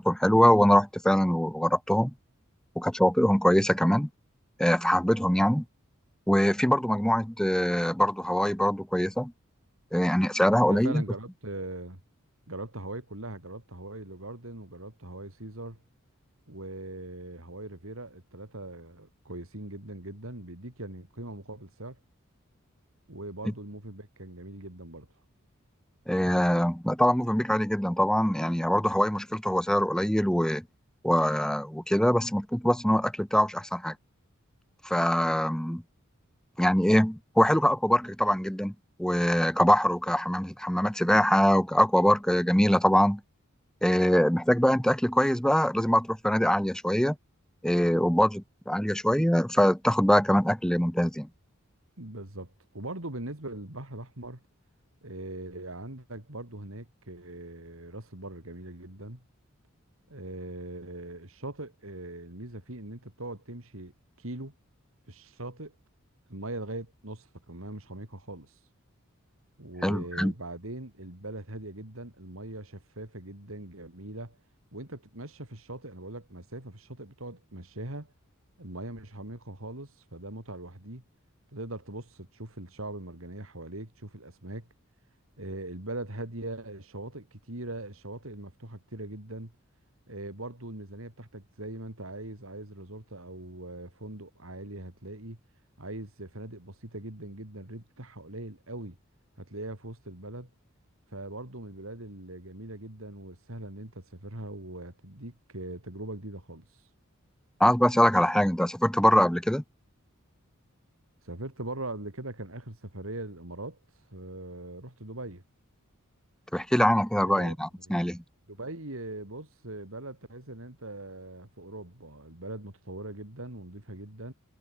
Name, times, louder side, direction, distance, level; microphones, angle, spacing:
voice 1, 0.0-2.1 2.8-4.1 4.6-5.6 6.3-9.3 9.9-11.0 26.1-30.6 31.0-33.9 34.8-35.8 36.6-38.7 39.0-43.2 43.8-47.2 47.6-51.3 69.8-70.3 107.6-109.6 116.5-118.2, equal, 5° left, 0.9 m, -23 dB
voice 2, 10.6-12.0 12.5-15.8 16.5-22.0 23.1-25.1 52.0-54.4 55.0-59.2 60.1-63.9 64.2-64.5 65.1-65.7 66.3-68.5 69.6-74.4 74.7-78.1 78.6-81.0 81.5-84.7 85.4-89.5 90.1-95.4 95.8-99.0 99.4-100.5 101.1-106.6 111.2-113.8 114.1-115.4 117.2-117.5 117.9-118.1 118.5-124.3, right 2 dB, 70° right, 3.8 m, -41 dB
head